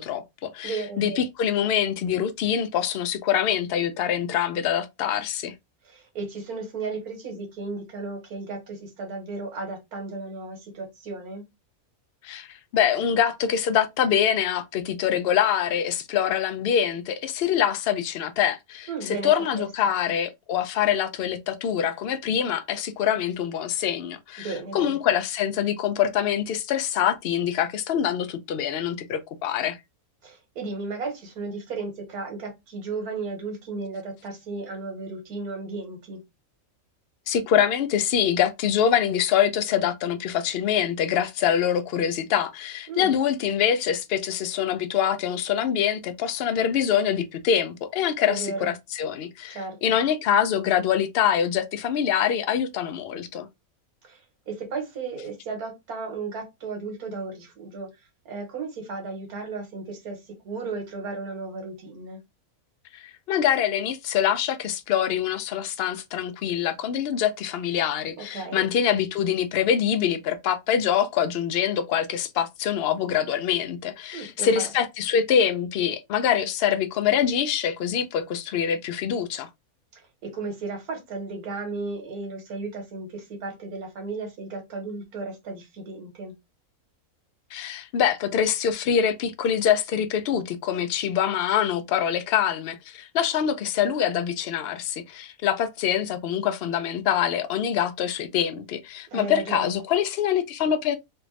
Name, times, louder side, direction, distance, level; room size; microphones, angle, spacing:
voice 1, 0.0-5.5 12.2-29.8 37.3-53.5 62.9-79.5 87.5-101.0, left 9 dB, 70° left, 0.6 m, -25 dB
voice 2, 0.6-1.3 5.8-11.5 18.9-19.6 24.4-25.0 30.2-36.2 42.9-43.1 48.2-48.7 49.5-49.9 54.0-58.0 58.2-62.2 68.2-68.7 74.1-74.5 79.9-86.3 99.1-99.7, right 3 dB, 90° right, 1.7 m, -34 dB
3.3 x 2.5 x 3.0 m
omnidirectional pair, 1.5 m